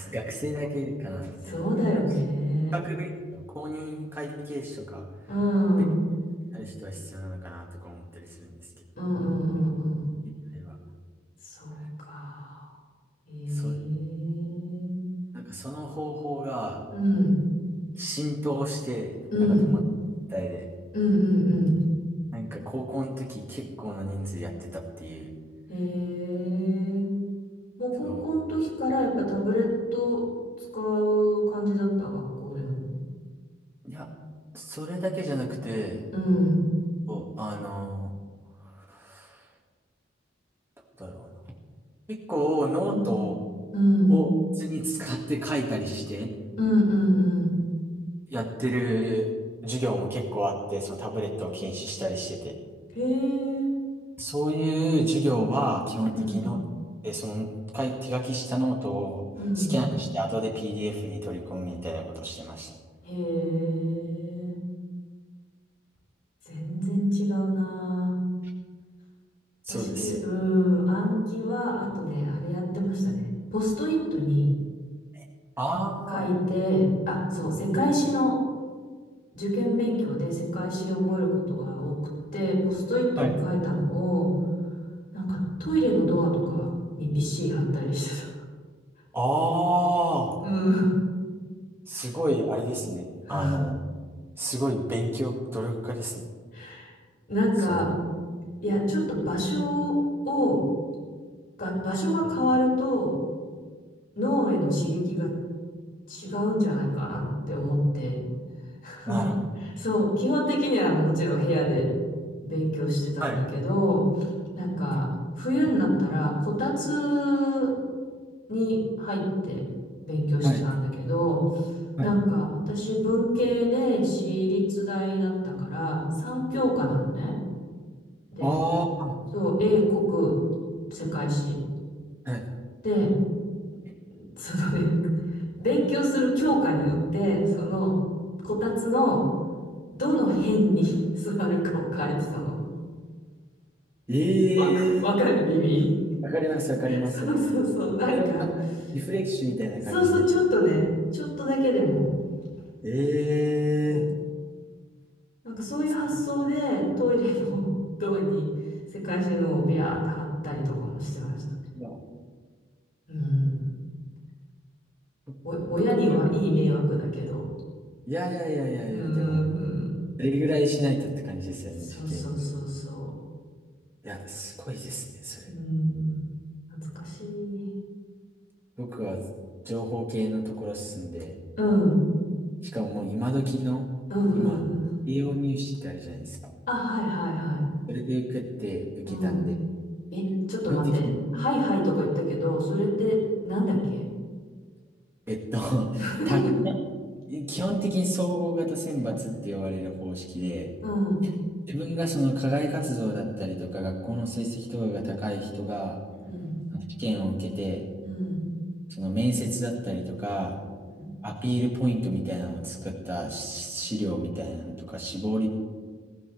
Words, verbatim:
学生だけかな。そうだよね。学部公認会計士とかでなる人は必要なのかなとか思ったりするんですけど。うんうんうんうん。あれは。そうか。えー、そう。なんかその方法が浸透して、うん、なんか友達みたいで、うんうんうん、なんか高校の時結構な人数やってたっていう。へえ。もう高校の時からやっぱタブレット使う感じだった学校でも。いや、それだけじゃなくて、うん、あの、どうだろうな。結構ノートを普通に使って書いたりして、やってる授業も結構あって、そのタブレットを禁止したりしてて。へー。そういう授業は基本的にノートで、その手書きしたノートをスキャンして後で ピーディーエフ に取り込むみたいなことをしてました。へえ。全然違うな。そうですよ。うん、暗記はあとね、あれやってましたね。ポストイットに書いて、あ、そう、世界史の受験勉強で世界史を覚えることが多くて、ポストイットに書いたのを、はい、なんかトイレのドアとかにびっしり貼ったりしてた。ああ、うん。すごいあれですね。あの、すごい勉強努力家ですね。なんか、いや、ちょっと場所を、が場所が変わると、脳への刺激が違うんじゃないかなって思って、はい、そう、基本的にはもちろん部屋で勉強してたんだけど、はい、なんか、冬になったらこたつに入って勉強してたんだけど、はい、なんか私文系で私立大だったからさん教科なのね。で、そう、英国世界史、はい、でそのね勉強する教科によってそのこたつのどの辺に座るかを変えてたの。ええー、わかる意味。わかりますわかります。そうそうそう、なんかリフレッシュみたいな感じ。そうそう、ちょっとね、ちょっとだけでも。ええー、なんかそういう発想でトイレのドアに世界中のをビャーって貼ったりとかもしてましたね。うん。お親にはいい迷惑だけど。いやいやいやいやいや、でもそれぐらいしないとって感じですよね。そうそうそうそう。いや、すごいですね、それ。うん、懐かしい。僕は情報系のところ進んで、うん、しかももう今時の、うん、今、栄養入試ってあるじゃないですか。あ、はいはいはい。それで受けて受けたんで。うん、え、ちょっと待って、はいはいとか言ったけど、それってなんだっけ？えっと、基本的に総合型選抜って呼ばれる方式で、うん、自分がその課外活動だったりとか学校の成績とかが高い人が試験を受けて、うん、その面接だったりとかアピールポイントみたいなのを作った資料みたいなのとか絞り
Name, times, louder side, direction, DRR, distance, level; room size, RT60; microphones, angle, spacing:
voice 1, 0.0-1.5 1.9-2.1 2.7-5.1 6.5-8.5 10.5-10.7 13.5-13.8 15.3-16.8 18.0-19.2 19.6-19.8 20.3-20.6 22.3-25.3 28.0-28.2 33.8-34.1 34.5-36.0 37.1-38.1 38.9-39.3 41.0-41.3 42.1-43.4 44.1-46.3 48.3-49.3 49.6-52.6 54.2-56.6 57.0-59.2 59.6-62.7 69.7-70.2 75.1-75.2 75.6-76.3 83.2-83.3 89.1-90.3 91.9-93.8 94.4-96.3 97.7-97.8 109.1-109.4 113.2-113.6 120.4-120.6 122.0-122.1 128.4-129.3 132.3-132.4 144.1-145.1 146.2-147.5 148.1-148.6 148.9-150.2 152.8-154.1 156.1-156.2 161.7-162.0 165.3-165.4 168.1-169.4 170.2-172.4 174.0-175.5 178.8-179.2 179.6-181.3 182.7-183.9 184.3-184.6 185.1-186.5 187.9-189.5 190.7-191.2 195.3-196.4 197.3-200.7 201.7-206.0 206.7-207.8 209.0-210.6 211.2-215.5, right 1 dB, 10° right, -1 dB, 2.2 m, -29 dB
voice 2, 1.5-2.7 5.3-6.0 9.0-10.1 11.6-11.8 12.0-12.7 13.3-14.9 16.9-17.3 19.3-19.6 20.9-21.7 25.7-27.1 27.8-30.2 30.7-32.9 36.1-36.6 42.8-43.1 43.7-44.1 46.6-47.6 52.9-53.7 56.1-56.6 59.3-59.8 63.0-64.5 66.5-68.1 69.7-73.2 73.5-74.4 76.1-78.3 79.3-82.0 82.3-84.3 85.1-86.7 87.0-88.3 90.4-90.9 93.3-93.6 96.5-96.9 97.3-97.9 98.6-99.9 100.2-100.6 101.6-103.1 104.2-105.3 106.1-108.2 108.8-109.2 109.8-111.8 112.4-114.0 114.5-115.1 115.4-117.7 118.5-119.6 120.0-121.4 122.0-127.3 128.3-128.5 129.3-130.4 130.9-131.5 132.8-133.1 134.4-134.9 135.6-137.9 138.4-139.2 139.9-142.5 144.6-144.7 145.0-145.8 146.9-147.0 147.3-148.5 149.9-152.1 153.9-154.0 155.4-157.7 158.0-158.5 158.9-161.4 163.1-163.7 165.4-167.4 168.9-169.9 172.0-173.0 175.4-176.2 176.7-177.6 181.6-182.0 184.1-184.8 186.7-187.6 189.0-189.4 190.1-191.1 191.4-194.0 196.0-196.4 200.8-201.2 206.2-206.6 208.0-208.5 210.9-211.1, equal, 50° left, -3 dB, 6.1 m, -26 dB
21.0 x 16.0 x 3.5 m, 1.5 s
head